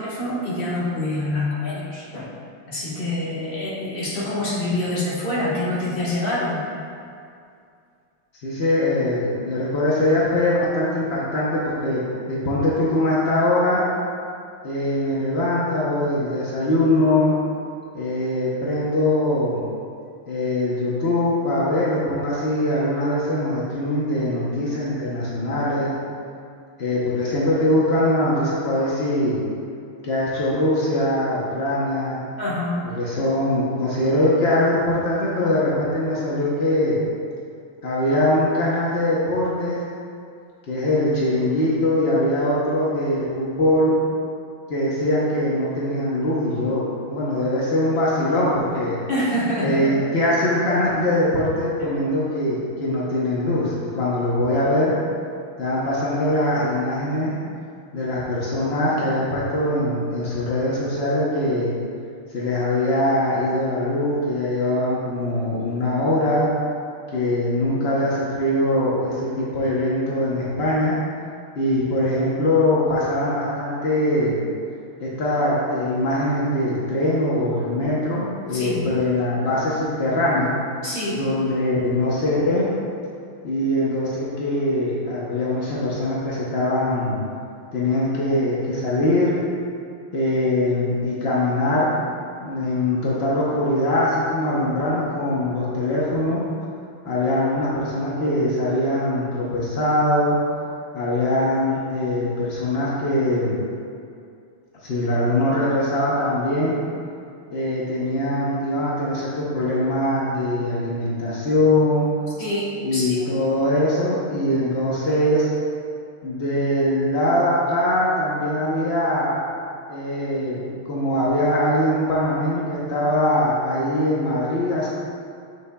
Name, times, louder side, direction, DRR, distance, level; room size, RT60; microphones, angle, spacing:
voice 1, 0.0-2.3 2.7-6.6 32.4-32.8 49.1-50.0 78.5-78.8 80.8-81.2 112.4-113.3, left 1 dB, 35° left, -7 dB, 1.1 m, -26 dB
voice 2, 8.4-13.8 14.6-17.3 17.9-19.6 20.3-25.9 26.8-29.4 30.0-32.2 33.0-37.0 37.8-39.8 40.7-43.9 44.7-49.0 49.6-54.9 55.6-57.3 57.9-61.7 62.3-66.5 67.1-71.0 71.5-74.5 75.0-80.5 81.1-82.7 83.4-87.2 87.7-89.3 90.1-91.9 92.4-96.4 97.0-100.4 100.9-103.6 104.8-106.8 107.5-112.1 112.8-115.5 116.2-119.4 119.9-120.6 120.9-124.9, left 1 dB, 70° left, -6 dB, 0.6 m, -22 dB
8.0 x 5.3 x 2.2 m, 2.4 s
omnidirectional pair, 2.2 m